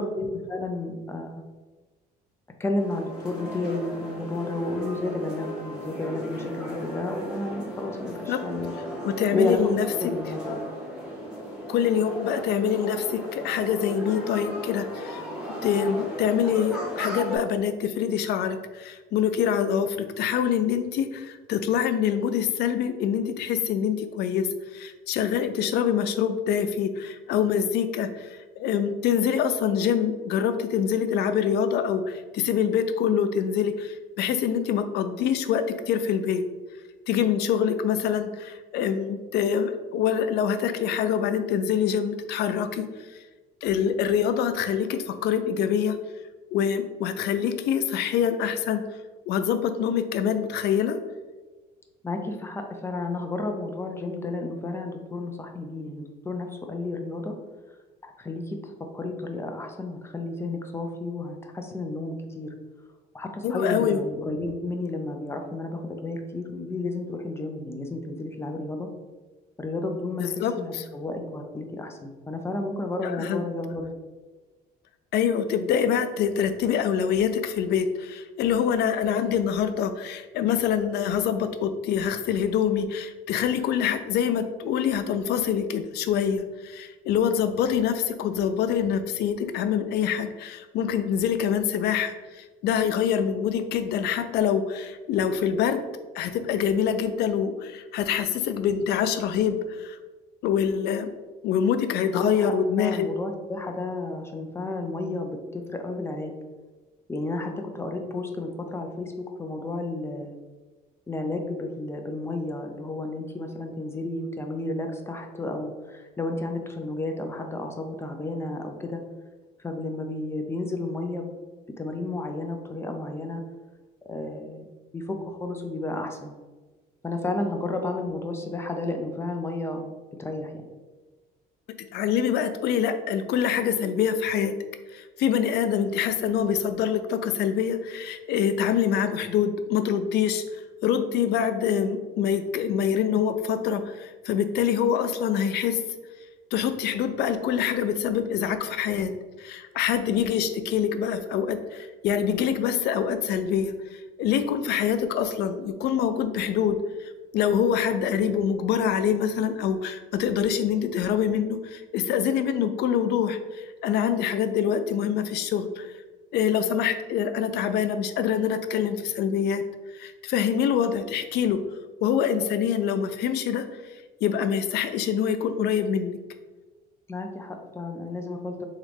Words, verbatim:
إن فعلًا آآ أتكلّم مع الدكتور بتاعي في الموضوع ده وأقول له زيادة بنّاء زيادة بنّاء بالشكل الفُلاني ده وأنا خلاص ما فيش بالضبط، يعني ليّا وتعملي علاقة خاصة لنَفْسِك بالموضوع ده. كل اليوم بقى تعملي لنَفْسِك حاجة زي me time كده، ت تعملي حاجات بقى بنات، تفردي شعرِك، مانيكير على ضوافرِك، تحاولي إن أنتِ تطلعي من الmood السلبي إن أنتِ تحسّي إن أنتِ كويسة، تشغّلي تشربي مشروب دافي أو مزيكا، آمم، تنزلي أصلًا gym جرّبتِ تنزلي تلعبي رياضة أو تسيبي البيت كُلّه وتنزلي، بحيث إن أنتِ ما تقضّيش وقت كتير في البيت، تيجي من شغلِك مثلًا آمم، ت ول لو هتاكلي حاجة وبعدين تنزلي gym تتحرّكي، ال الرياضة هتخلّيكِ تفكّري بإيجابية و وهتخلّيكِ صحيًا أحسن وهتضبّط نومِك كمان، متخيّلة؟ معاكِ في حق فعلًا، أنا هاجرّب موضوع الgym ده لإنه فعلًا الدكتور نصحني بيه، لإن الدكتور نَفْسه قال لي الرياضة هتخلّيكِ تفكّري بطريقة أحسن وهتخلّي ذهنِك صافي وهتحسّن النوم كتير، وحتى حلو أصحابي أوي. ال القريبين منّي لمّا بيعرفوا إن أنا باخُد أدوية كتير بيقولوا لي: "لازم تروحي الgym يعني لازم تنزلي تلعبي رياضة." الرياضة بدون ما تحسّي بالضبط. هتفوّقِك وهتخلّيكِ أحسن، فأنا فعلًا ممكن أجرّب موضوع الرياضة ده. أيوه، وتبدئي بقى ت ترتّبي أولوياتِك في البيت، اللي هو أنا أنا عندي النهارده مثلًا هاضبّط أوضتي، هاغسل هدومي، تخلّي كل ح زي ما تقولي هتنفصلي كده شوية، اللي هو تضبّطي نَفْسِك وتضبّطي نفسيتِك أهم من أي حاجة، ممكن تنزلي كمان سباحة، ده هيغيّر من مودِك جدًا، حتى لو لو في البرد هتبقى جميلة جدًا وهتحسّسِك بانتعاش رهيب وال ومودِك معاكِ هيتغيّر حق فعلًا، ودماغِك. موضوع السباحة ده عشان فعلًا المَيّة بتفرق أوي في العلاج، يعني أنا حتى كنت قريت post من فترة على الفيسبوك في موضوع ال العلاج بال بالمَيّة، اللي هو إن أنتِ مثلًا تنزلي وتعملي relax تحت أو لو أنتِ عندِك تشنُّجات أو حد أعصابه تعبانة أو كده، فلمّا بي بينزل المَيّة بتمارين معيّنة بطريقة معيّنة آآ بيفُك خالص وبيبقى أحسن، فأنا فعلًا هاجرّب أعمل موضوع السباحة ده لإنه فعلًا المَيّة بتريّح يعني. وتتعلمي بقى تقولي لأ لكل حاجة سلبية في حياتِك، في بني آدم أنتِ حاسة إن هو بيصدّر لِك طاقة سلبية، آآ اتعاملي معاه بحدود، ما تردّيش، ردّي بعد ما يتك ما يرن هو بفترة، فبالتالي هو أصلًا هيحس، تحطّي حدود بقى لكل حاجة بتسبب إزعاج في حياتِك، حد بييجي يشتكي لِك بقى في أوقات يعني بييجي لِك بس أوقات سلبية، ليه يكون في حياتِك أصلًا، يكون موجود بحدود، لو هو حد قريب ومُجبرة عليه مثلًا أو ما تقدريش إن أنتِ تهربي منه، استأذني منه بكل وضوح، أنا عندي حاجات دلوقتي مهمة في الشغل، آآ لو سمحت آآ أنا تعبانة مش قادرة إن أنا أتكلم في سلبيات، تفهّميه الوضع، تحكي له، وهو إنسانيًا لو ما فهمش ده يبقى ما يستحقش إن هو يكون قريب منِّك. معاكِ حق فعلًا، أنا لازم أفلتر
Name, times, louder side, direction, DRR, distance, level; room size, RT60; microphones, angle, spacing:
voice 1, 0.0-1.5 2.6-8.7 9.3-9.6 10.0-10.6 52.0-57.3 58.0-58.6 58.9-62.5 63.1-68.9 69.6-73.9 102.1-106.3 107.1-110.4 111.1-119.0 119.6-121.3 121.8-123.4 124.1-124.7 124.9-126.3 127.0-129.9 130.2-130.7 177.1-178.7, left 2 dB, 15° left, 4 dB, 0.6 m, -32 dB
sound 1, 2.8-17.4, equal, 5° right, 1.4 m, -36 dB
voice 2, 9.0-9.9 11.7-15.2 15.6-36.4 37.1-43.2 43.6-46.0 46.5-48.9 49.3-51.0 63.4-64.0 70.2-70.8 73.0-73.4 75.1-95.8 96.1-100.0 100.4-101.1 101.4-103.1 131.9-134.5 134.9-145.8 146.5-149.1 149.4-165.9 166.3-169.6 169.9-171.6 172.0-176.2, left 8 dB, 75° left, 10 dB, 0.4 m, -25 dB
3.6 x 3.2 x 3.4 m, 1.3 s
cardioid pair, 110°, 17 cm